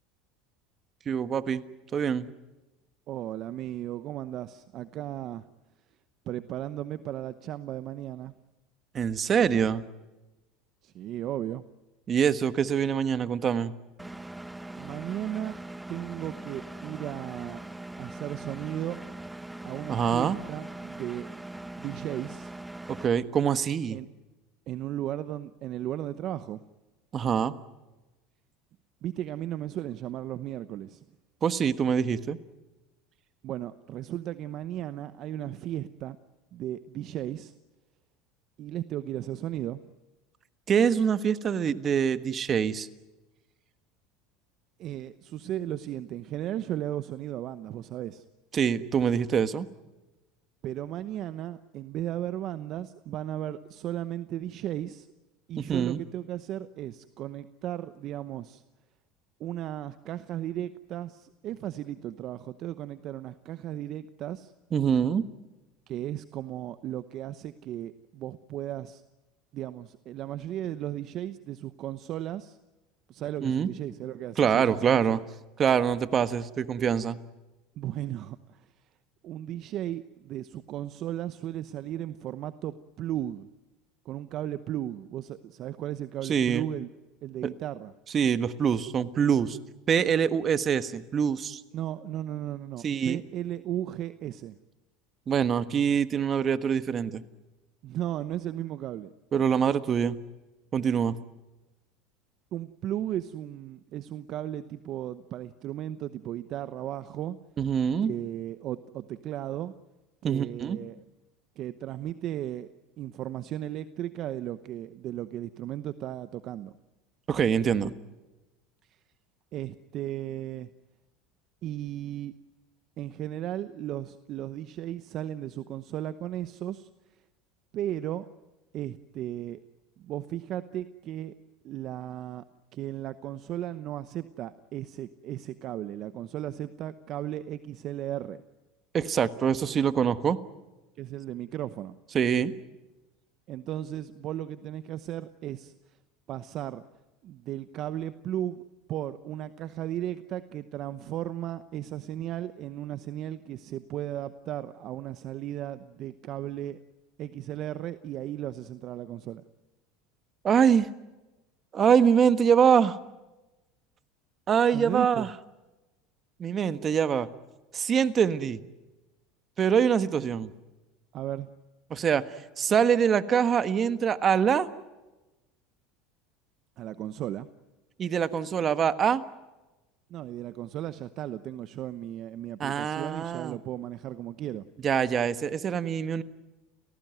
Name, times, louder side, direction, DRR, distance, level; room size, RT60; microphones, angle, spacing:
voice 1, 1.0-1.6 1.9-2.3 8.9-9.8 12.1-13.7 19.9-20.4 22.9-24.0 27.1-27.5 31.4-32.4 40.7-42.9 48.5-49.7 55.6-56.0 64.7-65.3 73.4-73.7 74.4-75.2 75.6-77.2 86.3-86.6 87.4-87.5 88.1-89.6 89.9-91.6 92.8-93.2 95.3-97.2 99.3-100.2 100.7-101.2 107.6-108.1 110.2-110.8 117.3-117.9 138.9-140.4 142.1-142.5 160.4-160.9 161.7-163.0 164.5-165.3 166.4-167.3 167.7-168.6 169.6-170.5 171.9-172.2 172.6-174.7 178.0-179.2 182.6-183.6 184.8-186.2, right 7 dB, 35° right, 12 dB, 1.4 m, -24 dB
voice 2, 3.1-5.5 6.3-8.3 10.8-11.6 14.7-15.6 15.9-17.6 18.0-19.0 19.6-21.3 21.8-22.5 23.9-24.1 24.7-26.6 29.0-31.0 33.4-36.2 36.5-37.5 38.6-39.9 44.8-48.2 50.6-55.1 55.5-58.6 59.4-64.5 65.9-69.0 69.5-72.6 73.1-75.0 77.8-78.7 79.2-83.5 84.0-86.9 87.2-87.9 91.7-94.6 97.8-99.1 102.5-107.4 108.0-109.7 110.2-111.0 111.6-116.7 119.5-120.7 121.6-122.3 123.0-126.9 127.7-128.3 128.7-129.6 130.0-131.3 131.6-132.4 132.7-138.4 141.0-142.0 143.5-146.0 146.3-146.8 147.2-156.8 157.2-159.4 164.7-165.3 171.1-171.5 176.8-177.5 180.1-184.7, right 12 dB, 50° right, 13 dB, 0.9 m, -35 dB
Engine, 14.0-23.1, right 2 dB, 5° right, 1.1 m, -41 dB
30.0 x 18.0 x 9.3 m, 1.1 s
hypercardioid pair, 90°, 0 cm